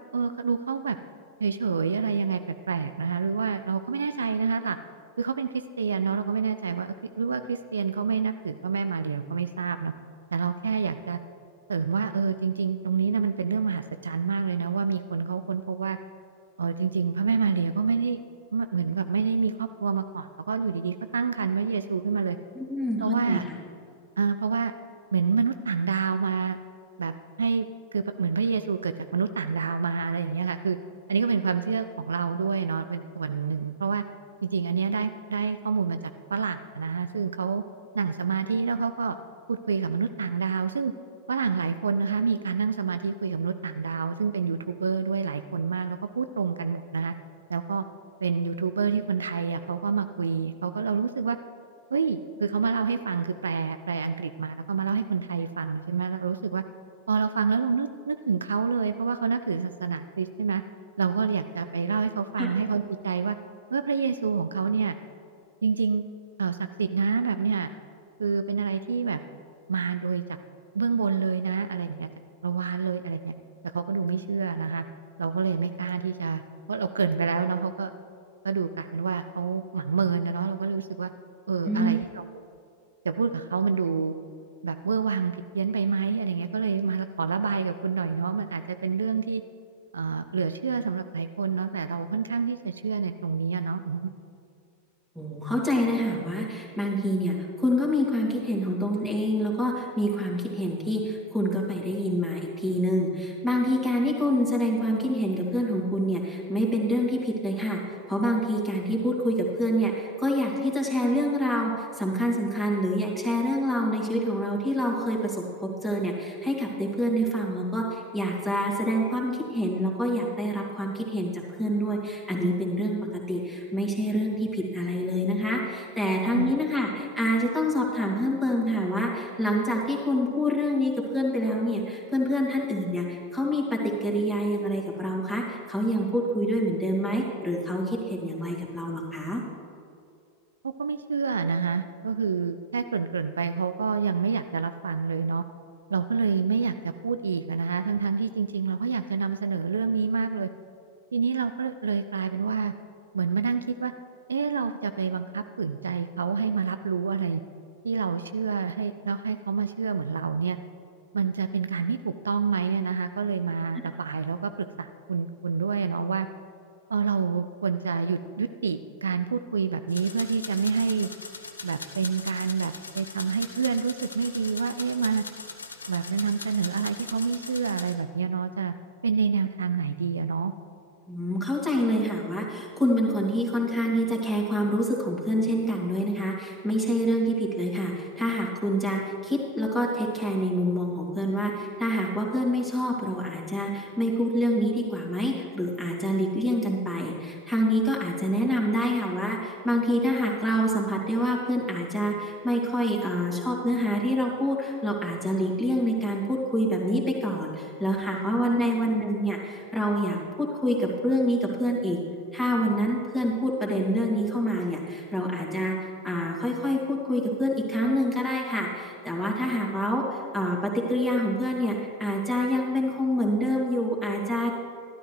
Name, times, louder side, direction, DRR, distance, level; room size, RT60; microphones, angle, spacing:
voice 1, 0.1-1.0 1.4-2.4 2.7-4.8 5.2-9.9 10.3-11.2 11.7-16.0 16.6-18.2 18.5-22.4 23.0-23.4 24.2-24.7 25.1-26.6 27.0-27.1 27.4-30.8 31.1-34.0 34.4-37.6 37.9-39.2 39.5-40.9 41.3-47.1 47.5-47.8 48.2-51.4 51.9-56.6 57.1-60.6 61.0-63.4 63.7-65.0 65.6-66.0 66.4-67.7 68.2-69.2 69.7-70.4 70.7-72.1 72.4-73.3 73.6-74.8 75.2-76.4 76.7-77.9 78.4-81.1 81.5-82.2 83.0-84.1 84.6-89.4 89.9-94.1 126.3-126.5 140.6-145.4 145.9-150.5 151.1-152.7 153.1-153.9 154.3-157.4 157.8-160.6 161.1-166.3 166.9-171.1 171.6-175.2 175.9-178.7 179.0-180.5, right 5 dB, 70° right, 12 dB, 0.3 m, -27 dB
voice 2, 22.6-23.4 62.4-62.5 81.6-81.9 95.2-139.4 181.1-212.0 212.3-224.5, equal, 5° right, -3 dB, 2.3 m, -27 dB
Typing and Drone, 169.9-177.9, left 4 dB, 75° left, 0.7 m, -41 dB
13.5 x 12.5 x 3.1 m, 2.5 s
figure-of-eight pair, 90°, 0 cm